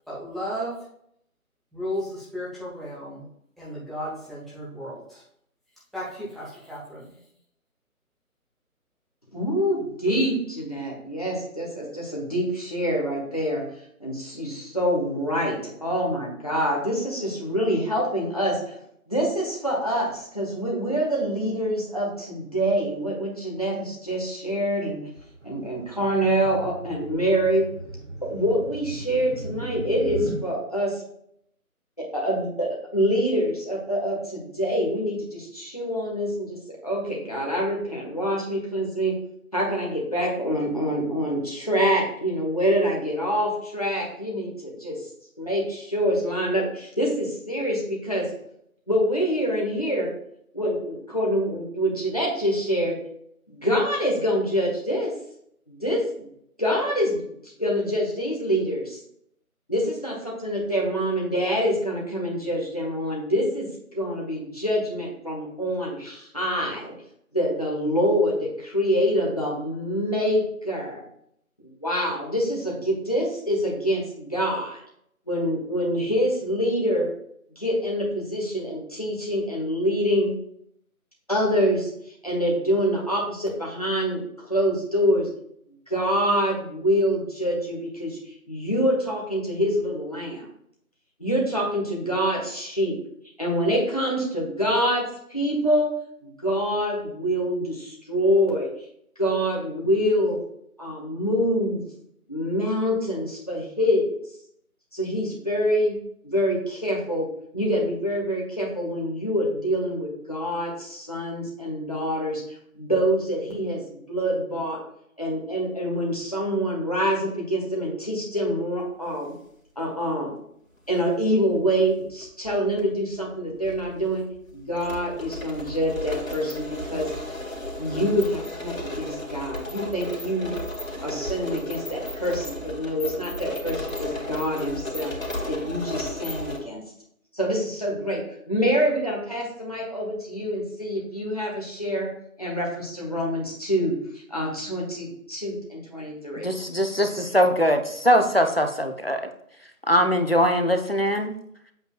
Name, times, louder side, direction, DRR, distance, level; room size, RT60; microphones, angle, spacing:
voice 1, 0.1-0.8 1.7-3.3 3.6-5.2 5.9-7.1, equal, ahead, -9 dB, 0.8 m, -34 dB
voice 2, 9.3-13.6 14.0-18.7 19.1-25.0 25.4-27.6 28.3-31.0 32.1-39.1 39.5-45.0 45.4-48.3 48.9-50.1 50.5-53.0 53.5-55.1 55.7-56.3 56.6-57.3 57.6-59.0 59.7-63.7 63.9-66.9 67.3-71.0 71.6-74.8 75.3-77.1 77.6-80.3 81.3-81.9 82.2-85.3 85.9-88.2 88.5-90.5 91.2-92.9 93.4-95.0 95.3-95.9 96.2-98.7 99.2-100.4 100.8-101.8 102.3-104.2 104.9-106.0 106.2-107.3 107.5-112.4 112.7-114.8 115.2-119.3 119.8-120.3 120.9-124.2 124.5-127.1 127.8-130.6 131.0-135.1 135.5-136.8 137.3-138.2 138.5-142.1 142.4-146.5, equal, 25° left, -3 dB, 1.4 m, -25 dB
sound 1, 25.2-30.4, right 2 dB, 55° right, 1.2 m, -36 dB
sound 2, 120.8-121.0 122.1-122.8 123.1-123.2 123.6-136.6, left 1 dB, 60° left, 2.2 m, -34 dB
voice 3, 146.4-149.2 149.9-151.3, equal, 40° left, 6 dB, 0.7 m, -21 dB
7.9 x 7.3 x 2.4 m, 0.72 s
figure-of-eight pair, 175°, 44 cm